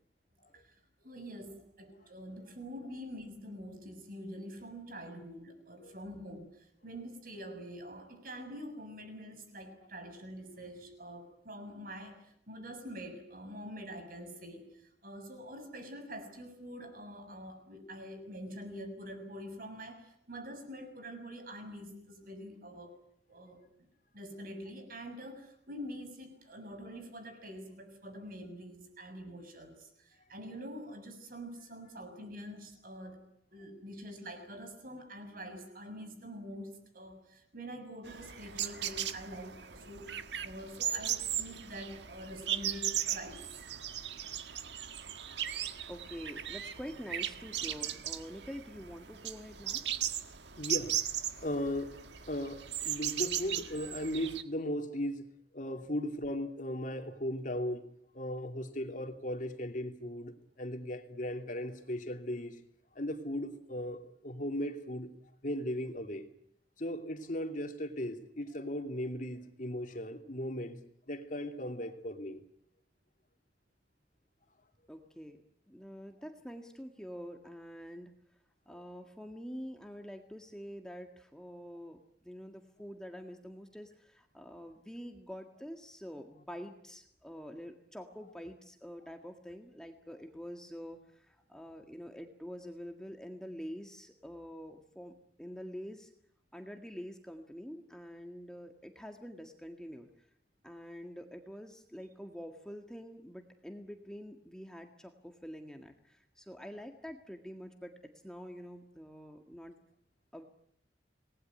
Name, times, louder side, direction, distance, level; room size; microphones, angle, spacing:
voice 1, 1.0-14.7 15.0-22.9 23.3-23.6 24.1-33.2 33.5-43.5, equal, 55° right, 7.1 m, -46 dB
sound 1, 38.1-54.4, right 10 dB, 85° right, 1.6 m, -37 dB
voice 2, 45.9-49.9 74.9-75.4 75.7-78.1 78.7-96.1 96.5-100.3 100.6-109.8 110.3-110.5, equal, 5° left, 1.8 m, -46 dB
voice 3, 50.6-51.0 51.4-55.3 55.5-57.9 58.1-62.6 62.9-65.1 65.4-66.3 66.8-70.8 71.1-72.4, left 1 dB, 50° left, 2.7 m, -37 dB
27.5 x 19.5 x 9.5 m
head